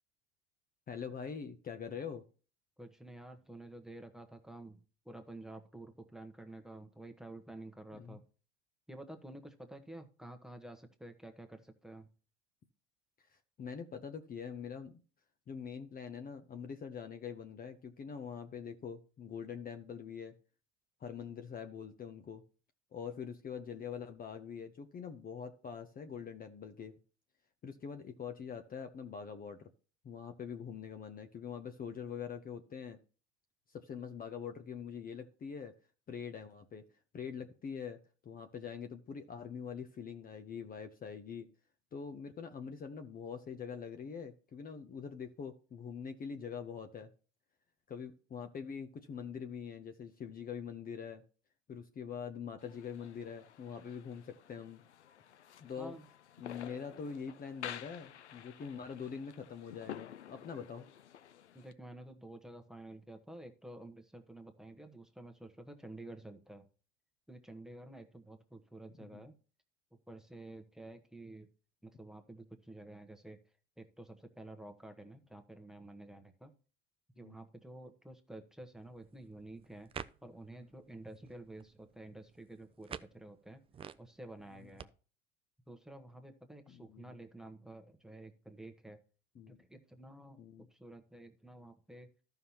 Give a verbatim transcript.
Hello भाई, क्या कर रहे हो? कुछ नहीं यार, तूने जो दे रखा था काम, पूरा पंजाब टूर को प्लान करने का, तो वही ट्रैवल प्लानिंग कर रहा था। हम्म, ये बता, तूने कुछ पता किया कहाँ कहाँ जा सकते हैं, क्या क्या कर सकते हैं? मैंने पता तो किया है। मेरा जो मेन प्लान है ना, अमृतसर जाने का ही बन रहा है, क्योंकि ना वहाँ पे देखो, गोल्डन टेम्पल भी है, हरमंदिर साहिब बोलते हैं उनको। और फिर उसके बाद जलियांवाला बाग भी है, जो कि ना बहुत पास है गोल्डन टेम्पल के। फिर उसके बाद एक और चीज़ आता है, अपना बाघा बॉर्डर। वहाँ पे भी घूमने का मन है, क्योंकि वहाँ पे सोल्जर वगैरह के होते हैं। सबसे मस्त बाघा बॉर्डर की मुझे ये लगती है, परेड है वहाँ पे। परेड लगती है, तो वहाँ पे जाएंगे तो पूरी आर्मी वाली फीलिंग आएगी, वाइब्स आएगी। तो मेरे को ना अमृतसर ना बहुत सही जगह लग रही है, क्योंकि ना उधर देखो, घूमने के लिए जगह बहुत है। कभी वहाँ पे भी कुछ मंदिर भी हैं, जैसे शिव जी का भी मंदिर है। फिर उसके बाद माता जी का भी मंदिर है, वहाँ पे भी घूम सकते हैं हम। तो हाँ, मेरा तो यही प्लान बन रहा है, जो कि हमारा दो दिन में ख़त्म हो जाएगा। अपना बताओ। देख मैंने तो दो जगह फाइनल किया था। एक तो अमृतसर तूने बता ही दिया, दूसरा मैं सोच रहा था चंडीगढ़ चलता है, क्योंकि चंडीगढ़ ना एक तो बहुत खूबसूरत जगह है। ऊपर से क्या है कि मतलब वहाँ पे भी कुछ जगह हैं, जैसे एक तो सबसे पहला रॉक गार्डन है जहाँ पर मैं मन है जाने का, कि वहाँ पे जो जो स्कल्पचर्स हैं ना वो इतने यूनिक हैं। और उन्हें जो इंडस्ट्रियल वेस्ट होता है, इंडस्ट्री के जो कूड़े कचरे होते हैं, उससे बनाया गया है। दूसरा वहाँ पे पता है, एक सूखना लेक नाम का जो है एक लेक है, जो कि इतना खूबसूरत है, इतना वहाँ पे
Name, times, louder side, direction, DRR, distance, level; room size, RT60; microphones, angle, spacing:
voice 1, 0.9-2.2 7.9-8.2 13.3-15.0 15.5-20.3 21.0-22.4 22.9-26.9 27.6-29.7 30.0-33.0 33.7-35.7 36.1-36.8 37.1-41.5 41.9-47.1 47.9-51.2 51.7-54.8 55.6-56.0 56.4-60.9 69.0-69.3 77.2-77.3 86.7-87.1 89.4-89.6 90.4-90.7, left 7 dB, 25° left, 7 dB, 0.8 m, -44 dB
voice 2, 2.8-8.2 8.9-12.1 55.8-56.1 61.5-66.7 67.3-69.3 69.9-71.5 71.8-73.4 73.8-76.5 77.1-79.9 80.2-83.6 84.0-84.9 85.7-89.0 89.5-92.1, right 1 dB, ahead, 6 dB, 1.1 m, -51 dB
sound 1, 52.6-61.7, left 9 dB, 90° left, 0.5 m, -51 dB
sound 2, 78.8-84.9, right 7 dB, 15° right, 0.4 m, -51 dB
14.0 x 5.7 x 2.9 m, 0.38 s
hypercardioid pair, 75°, 33 cm